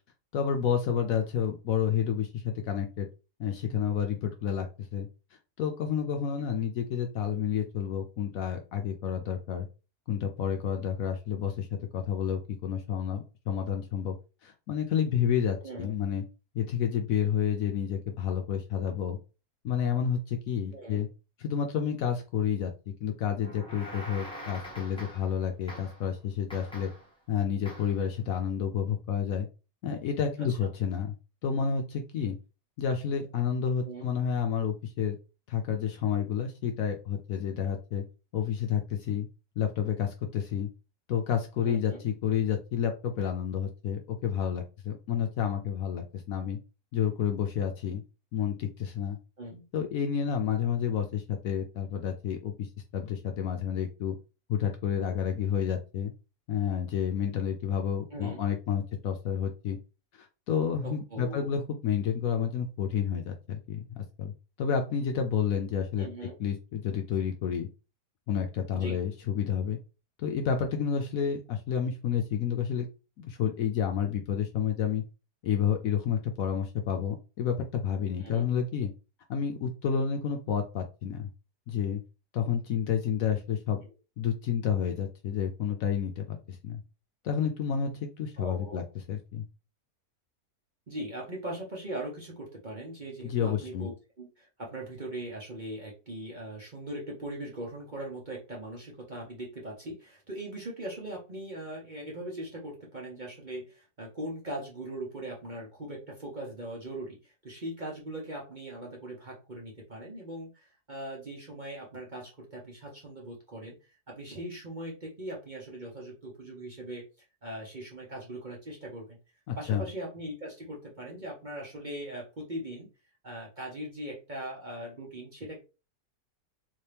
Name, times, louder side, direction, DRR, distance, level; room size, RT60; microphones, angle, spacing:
voice 1, 0.3-3.1 3.4-5.1 5.6-9.7 10.1-11.7 11.9-14.2 14.4-16.2 16.5-19.2 19.6-21.1 21.4-26.9 27.3-29.5 29.8-31.1 31.4-32.4 32.8-35.2 35.5-38.0 38.3-39.3 39.6-40.7 41.1-46.6 46.9-48.0 48.3-49.2 49.7-54.2 54.5-56.1 56.5-59.8 60.2-64.3 64.6-66.1 66.4-67.7 68.3-69.8 70.2-72.9 73.2-75.0 75.4-78.9 79.3-81.3 81.7-82.0 82.3-83.8 84.2-86.8 87.2-89.4 93.2-93.9 119.5-119.8, left 8 dB, 70° left, 4 dB, 0.9 m, -30 dB
voice 2, 15.6-15.9 20.7-21.0 30.5-30.7 33.8-34.1 41.6-42.0 49.4-49.6 58.1-58.4 60.8-61.5 66.0-66.3 68.7-69.0 78.2-78.5 83.8-83.9 88.4-88.8 90.9-113.8 114.1-117.1 117.4-119.2 119.6-122.9 123.2-125.6, right 1 dB, 35° right, -2 dB, 0.8 m, -40 dB
sound 1, 23.4-25.4 25.7-26.1 26.5-27.1 27.7-28.0, equal, 5° left, 0.9 m, -44 dB
3.4 x 2.8 x 3.3 m, 0.31 s
omnidirectional pair, 1.7 m